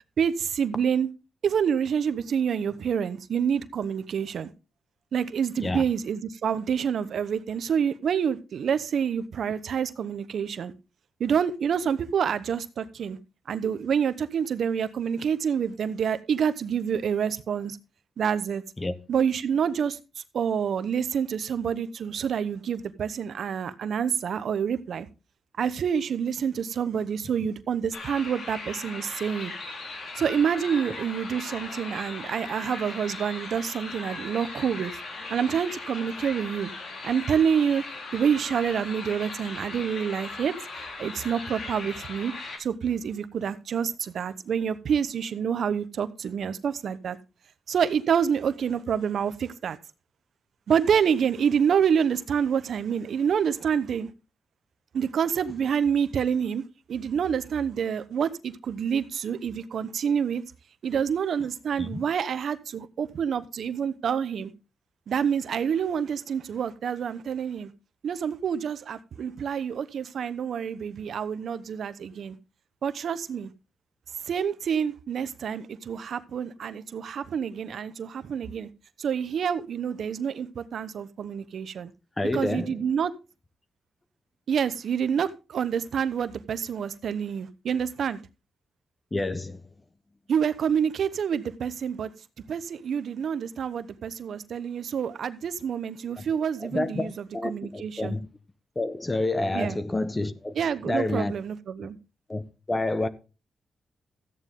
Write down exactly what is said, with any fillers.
Be it sibling, even the relationship between you and your parents, you need communication. Like it's the Yeah. base, it's the foundation of everything. So you, when you let's say you prioritize communication, you don't you know some people are just talking and they, when you're talking to them, you're communicating with them, they are eager to give you a response. That's it. Yeah. But you should not just or listen to somebody to so that you give the person a, an answer or a reply. I feel you should listen to somebody so you'd understand what that person is saying. So imagine you you do something and I, I have a husband, he does something I'm not cool with, and I'm trying to communicate with you. I'm telling you the way you shouted at me the other time, I didn't really like it. It's not proper with me. So please, if you could adjust to that. When you're pissed, you should know how you talk to me and stuff like that. So it tells me, okay, no problem, I'll fix that. But then again, he did not really understand what I mean. He did not understand the the concept behind me telling him. He did not understand the what it could lead to if he continue it. He does not understand why I had to open up to even tell him. That means I really want this thing to work. That's what I'm telling him. You know, some people will just ap- reply you, okay, fine, don't worry, baby, I will not do that again. But trust me, same thing next time it will happen and it will happen again and it will happen again. So here, you know, there is no importance of communication Are you because you there? did not. Yes, you did not understand what the person was telling you. You understand? Yes. You were communicating with the person, but the person you did not understand what the person was telling you. So at this moment, you feel what's even the use of the communication? So- Sorry, I had Yeah, to cut you short. yeah, go- That no reminds problem, no problem. me why why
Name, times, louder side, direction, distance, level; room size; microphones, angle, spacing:
voice 1, 0.2-1.1 1.4-4.5 5.1-10.7 11.2-13.2 13.5-17.8 18.2-18.6 19.1-25.1 25.6-29.5 30.2-34.9 35.3-36.7 37.0-37.8 38.1-42.3 42.6-47.2 47.7-49.8 50.7-54.1 54.9-56.6 56.9-60.4 60.8-64.5 65.1-67.7 68.0-72.4 72.8-73.5 74.3-78.7 79.0-81.9 82.3-83.1 84.5-88.2 90.3-92.1 92.5-98.2 99.5-99.8 100.6-102.0, right 7 dB, 70° right, 0.9 m, -27 dB
sound 1, 27.9-42.6, left 3 dB, 70° left, 4.0 m, -38 dB
voice 2, 82.2-82.8 89.1-89.6 96.6-98.3 98.7-101.3 102.3-102.4 102.7-103.1, left 2 dB, 25° left, 1.2 m, -29 dB
13.5 x 9.2 x 3.8 m
cardioid pair, 75°, 0 cm